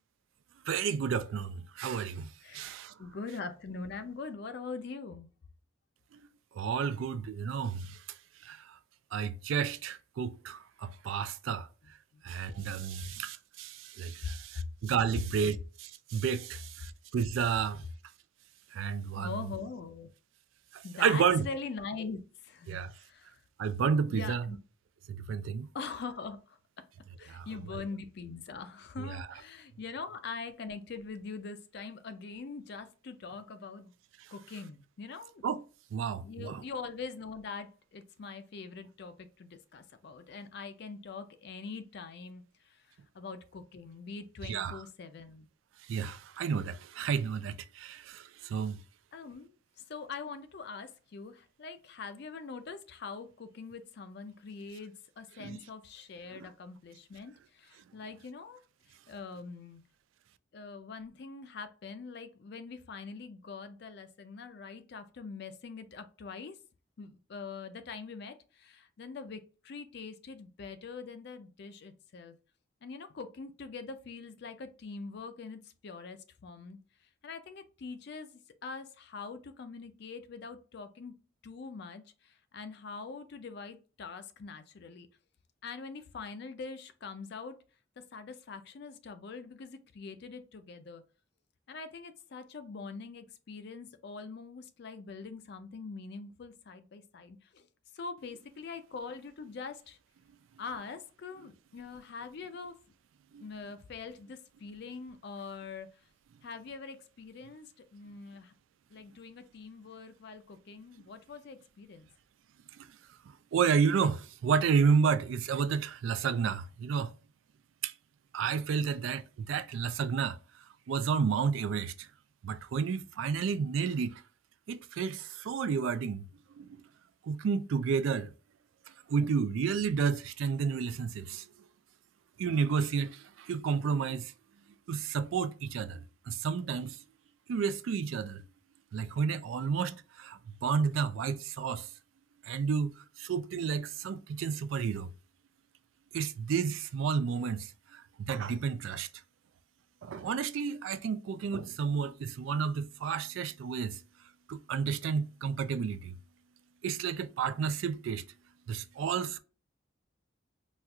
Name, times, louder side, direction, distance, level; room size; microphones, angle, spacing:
voice 1, 0.7-2.9 6.1-6.2 6.5-8.0 8.4-8.8 9.1-11.7 12.2-17.8 18.7-19.4 20.7-21.5 22.7-22.9 23.6-24.5 25.1-25.7 27.3-27.5 29.0-29.3 35.4-35.6 35.9-36.6 44.4-44.8 45.9-48.8 55.4-55.6 56.3-56.5 103.3-103.4 113.5-117.1 117.8-117.9 118.3-120.4 120.9-122.1 122.4-124.2 124.7-126.2 126.6-126.7 127.2-128.3 129.1-131.4 132.4-134.3 134.9-137.0 137.5-138.4 138.9-141.9 142.4-145.1 146.1-149.1 150.0-154.0 154.5-156.2 156.8-158.2 158.7-159.4, right 6 dB, 80° right, 0.3 m, -31 dB
voice 2, 2.4-5.3 12.1-12.2 13.0-13.1 14.2-14.6 19.1-20.1 20.8-23.4 24.1-24.6 25.7-26.9 27.2-33.9 34.3-35.4 36.2-45.5 49.1-58.6 59.1-59.8 60.5-66.6 67.0-72.4 72.8-76.8 77.2-78.3 78.6-81.1 81.4-85.1 85.6-87.6 88.0-91.0 91.7-97.7 97.9-100.0 100.6-102.8 103.4-106.0 106.4-108.5 108.9-112.1, left 4 dB, 60° left, 0.4 m, -43 dB
4.2 x 2.4 x 2.3 m
head